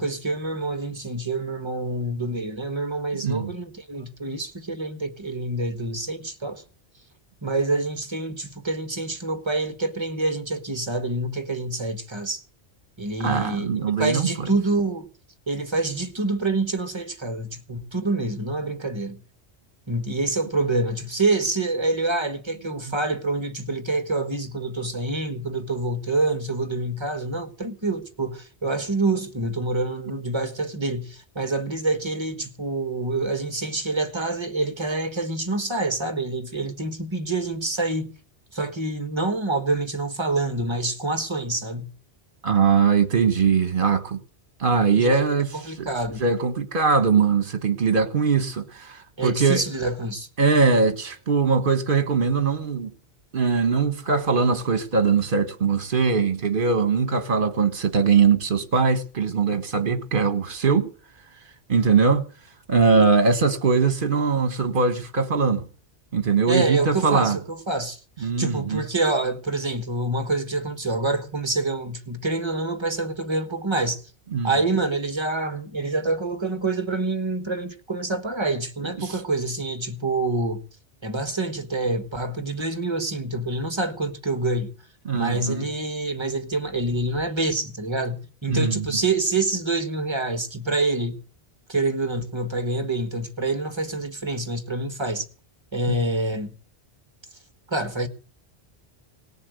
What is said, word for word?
Coisa que eu e meu irmão a gente sente, eu e meu irmão do meio, né? O meu irmão mais novo, Hum. ele não tem muito por isso, porque ele ainda, ele ainda é adolescente e tal. Mas a gente tem, tipo, que a gente sente que o meu pai, ele quer prender a gente aqui, sabe? Ele não quer que a gente saia de casa. Ah, Ele, o ele meu faz não de pode. tudo, ele faz de tudo pra gente não sair de casa, tipo, tudo mesmo, não é brincadeira. E esse é o problema, tipo, se, se ele, ah, ele quer que eu fale pra onde eu, tipo, ele quer que eu avise quando eu tô saindo, quando eu tô voltando, se eu vou dormir em casa, não, tranquilo, tipo, eu acho justo, porque eu tô morando no- debaixo do teto dele, mas a brisa é que ele, tipo, a gente sente que ele atrasa, ele quer que a gente não saia, sabe, ele, ele tenta impedir a gente de sair, só que não, obviamente não falando, mas com ações, sabe, Ah, entendi. Ah, co- aí já é, é complicado, já é complicado, mano. Você tem que lidar com isso. é Porque difícil lidar com isso. é, tipo, uma coisa que eu recomendo não, é, não ficar falando as coisas que tá dando certo com você, entendeu? Nunca fala quanto você tá ganhando pros seus pais, porque eles não devem saber, porque é o seu, entendeu? Ah, essas coisas você não, você não pode ficar falando, entendeu? É, é o Evita que eu faço, é o que falar. eu faço. Tipo, Uhum, porque, ó, por exemplo, uma coisa que já aconteceu, agora que eu comecei a ganhar, tipo, querendo ou não, meu pai sabe que eu tô ganhando um pouco mais. Aí, uhum. mano, ele já, ele já tá colocando coisa pra mim, pra mim, tipo, começar a pagar. E, tipo, não é pouca coisa, assim, é tipo, é bastante até, papo de dois mil, assim, tipo, ele não sabe quanto que eu ganho. Mas Uhum, ele, mas ele tem uma, ele, ele não é besta, tá ligado? Então, tipo, uhum, se, se esses dois mil reais, que pra ele, querendo ou não, tipo, meu pai ganha bem, então, tipo, pra ele não faz tanta diferença, mas pra mim faz. É, claro, faz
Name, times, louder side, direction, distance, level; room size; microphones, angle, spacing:
voice 1, 0.0-6.6 7.4-12.4 13.0-15.1 15.5-19.2 19.9-38.1 38.5-41.9 44.9-46.2 49.2-50.3 66.5-74.0 74.4-80.6 81.0-84.7 85.1-91.2 91.7-95.3 95.7-96.5 97.7-98.1, right 2 dB, 25° right, 1.4 m, -26 dB
voice 2, 3.1-3.5 13.2-14.5 42.4-44.2 44.6-45.5 45.8-45.9 46.2-49.6 50.4-52.9 53.3-60.9 61.7-62.2 62.7-65.6 66.1-67.4 68.2-68.8 74.3-74.5 79.0-79.2 85.0-85.7 88.5-88.9, right 5 dB, 55° right, 1.6 m, -21 dB
18.5 x 7.1 x 8.2 m
omnidirectional pair, 1.1 m